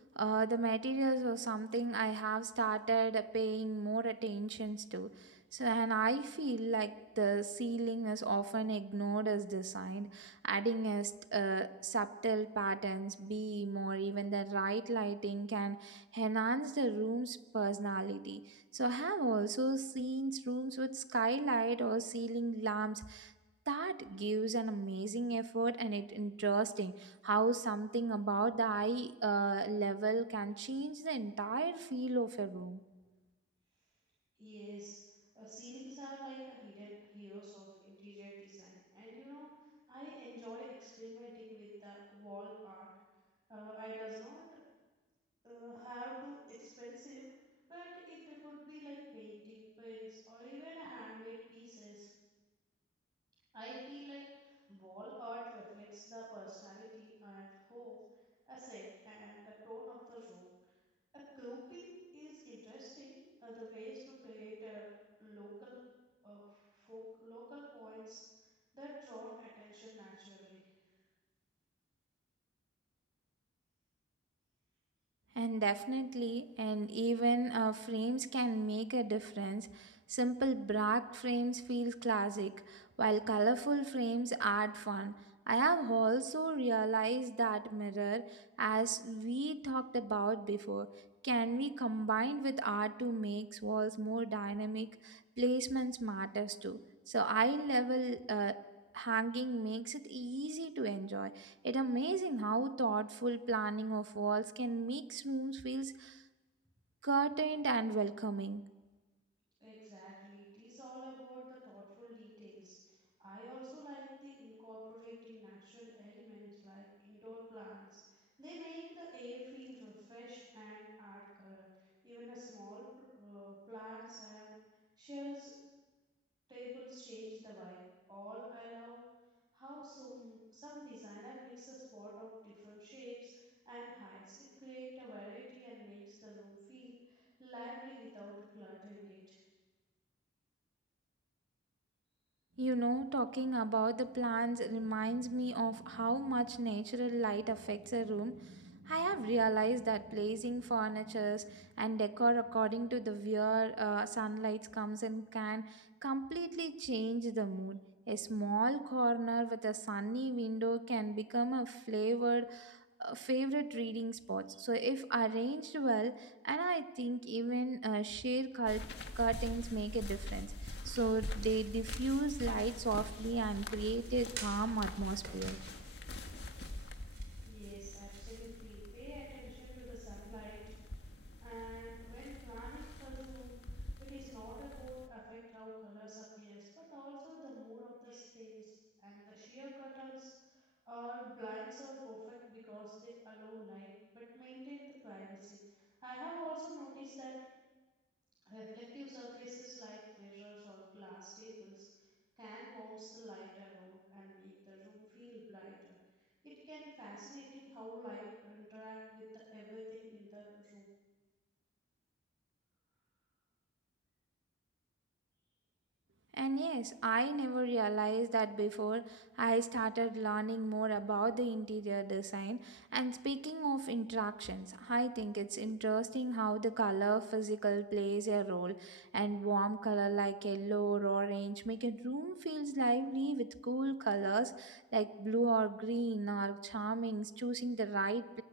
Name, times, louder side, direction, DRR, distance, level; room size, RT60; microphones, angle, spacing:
voice 1, 0.2-23.3 23.7-32.8 75.3-85.2 85.5-90.9 91.2-96.8 97.1-98.6 98.9-106.2 107.0-108.6 142.6-157.8 158.1-168.8 169.2-175.6 216.3-238.4, right 3 dB, 90° right, 10 dB, 1.2 m, -34 dB
voice 2, 34.4-42.9 43.5-44.6 45.4-47.3 47.7-52.1 53.5-60.8 61.1-64.9 65.2-65.8 66.2-68.2 68.7-70.7 109.6-122.8 123.2-124.6 125.0-125.5 126.5-127.8 128.1-129.0 129.5-139.4 177.4-180.6 181.0-197.3 198.5-210.8, equal, 25° right, -6 dB, 7.0 m, -51 dB
sound 1, 168.6-185.1, left 1 dB, 65° left, 2.0 m, -45 dB
sound 2, 170.4-179.2, right 6 dB, 65° right, 4.0 m, -53 dB
25.5 x 24.5 x 8.9 m, 1.3 s
head